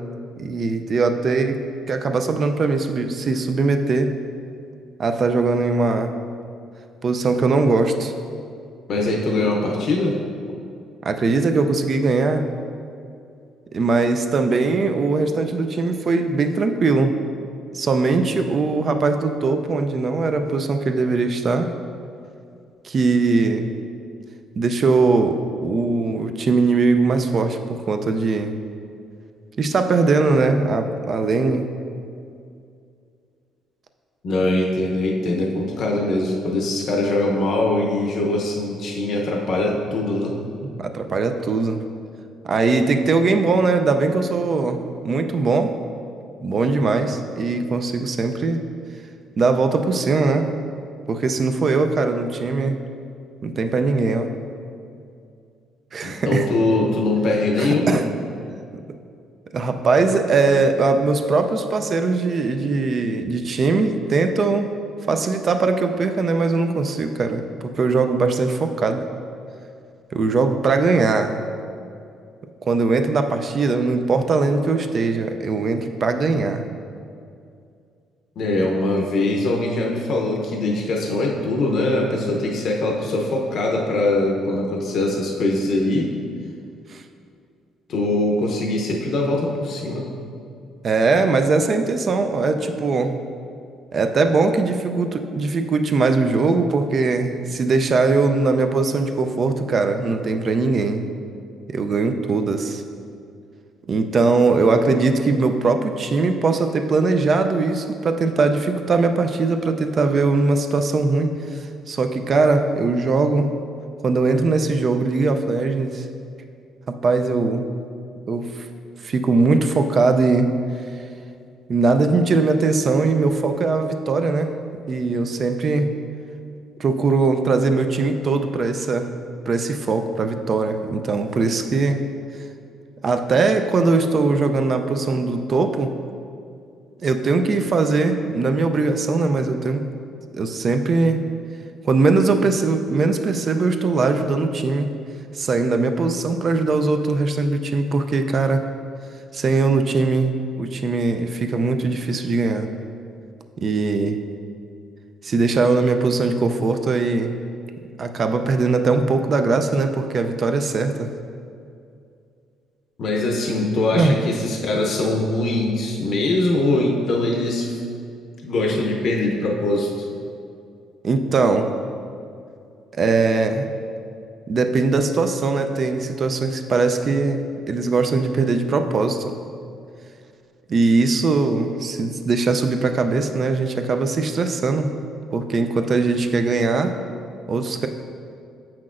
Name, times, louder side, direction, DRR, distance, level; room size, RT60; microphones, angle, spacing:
voice 1, 0.4-1.6 1.9-4.1 5.0-6.2 7.0-8.1 11.0-12.4 13.7-17.2 17.7-21.7 22.8-23.7 24.6-28.5 29.6-31.7 40.8-41.8 42.4-45.7 46.4-48.6 49.4-50.5 51.1-52.8 53.4-54.3 55.9-56.4 57.6-58.0 58.7-58.8 59.5-64.7 65.1-69.0 70.1-71.4 72.7-76.6 86.9-87.0 90.8-93.2 93.9-101.0 101.7-102.8 103.9-113.5 114.0-116.0 116.9-117.7 118.3-118.7 119.0-120.5 121.7-124.5 124.9-125.9 126.8-129.1 129.5-132.0 133.0-135.9 137.0-139.8 140.3-141.2 141.8-144.9 145.3-148.6 149.3-152.7 153.6-154.2 155.2-157.3 158.0-161.1 163.9-164.2 171.0-171.7 173.0-173.6 174.5-179.3 180.7-184.9 185.3-187.0 187.5-187.9, right 3 dB, 40° right, 7 dB, 0.4 m, -20 dB
voice 2, 8.9-10.2 34.2-40.4 56.0-58.0 78.4-86.1 87.9-90.1 163.0-167.8 168.4-169.9, left 2 dB, 55° left, -1 dB, 0.7 m, -22 dB
7.4 x 5.9 x 2.5 m, 2.4 s
cardioid pair, 130°, 0 cm